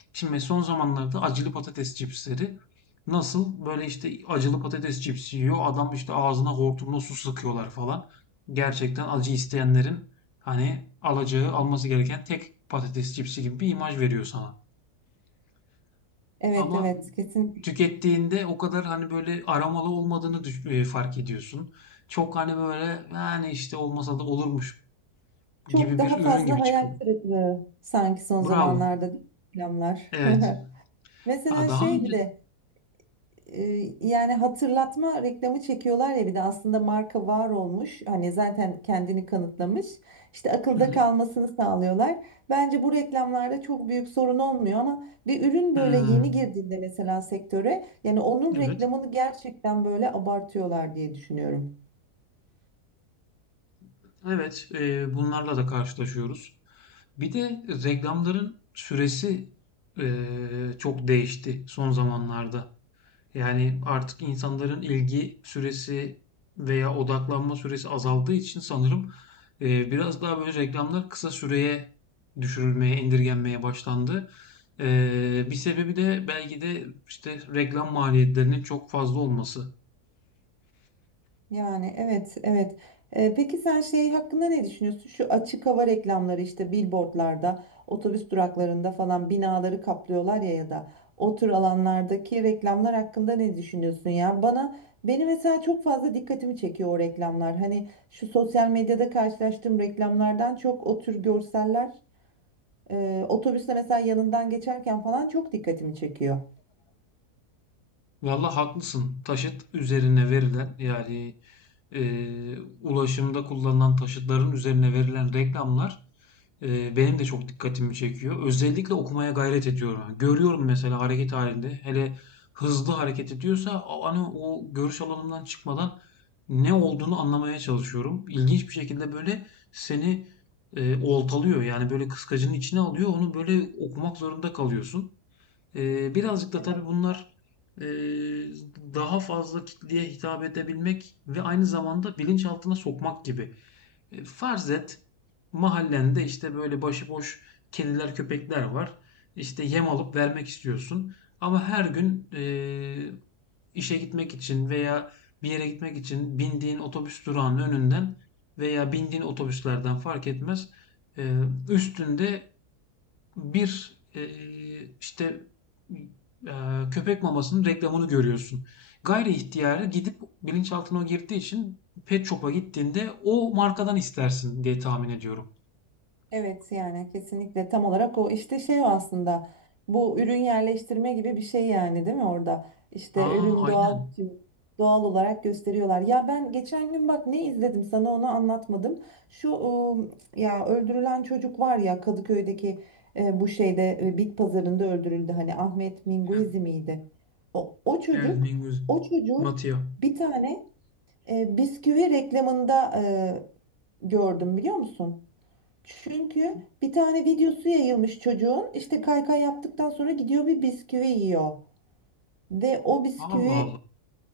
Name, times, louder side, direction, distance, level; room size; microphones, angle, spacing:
voice 1, 0.1-2.6 3.1-8.0 8.5-10.0 10.4-14.5 16.5-17.1 17.6-24.7 25.7-26.9 28.4-28.9 30.1-30.6 31.2-32.2 40.8-41.0 45.8-46.4 48.5-48.8 54.2-56.5 56.8-59.5 60.0-62.7 63.3-66.1 66.6-71.9 72.4-79.7 108.2-111.3 111.9-116.0 116.6-126.0 126.5-130.3 130.7-135.1 135.7-137.2 137.8-143.5 144.1-145.0 145.5-147.4 147.7-148.9 149.4-151.1 151.4-153.2 153.7-158.1 158.6-160.7 161.2-162.4 163.4-165.4 165.9-166.1 166.4-170.1 170.4-171.8 172.1-175.5 183.2-184.1 196.1-196.4 198.1-199.0 199.4-200.0 213.2-213.8, left 6 dB, 75° left, 1.5 m, -27 dB
voice 2, 16.4-17.0 17.3-17.5 25.7-27.6 27.9-29.2 29.5-30.5 31.3-32.3 33.5-42.2 42.5-51.7 81.5-87.6 87.9-90.8 91.2-101.9 102.9-106.4 136.7-136.8 176.3-179.4 179.9-182.6 182.9-184.3 184.8-189.0 189.3-192.8 193.1-197.0 197.5-198.4 198.9-199.5 200.0-200.6 201.3-203.4 204.0-205.2 205.9-211.6 212.5-213.8, right 3 dB, 35° right, 1.4 m, -25 dB
16.0 x 9.0 x 4.0 m
omnidirectional pair, 1.7 m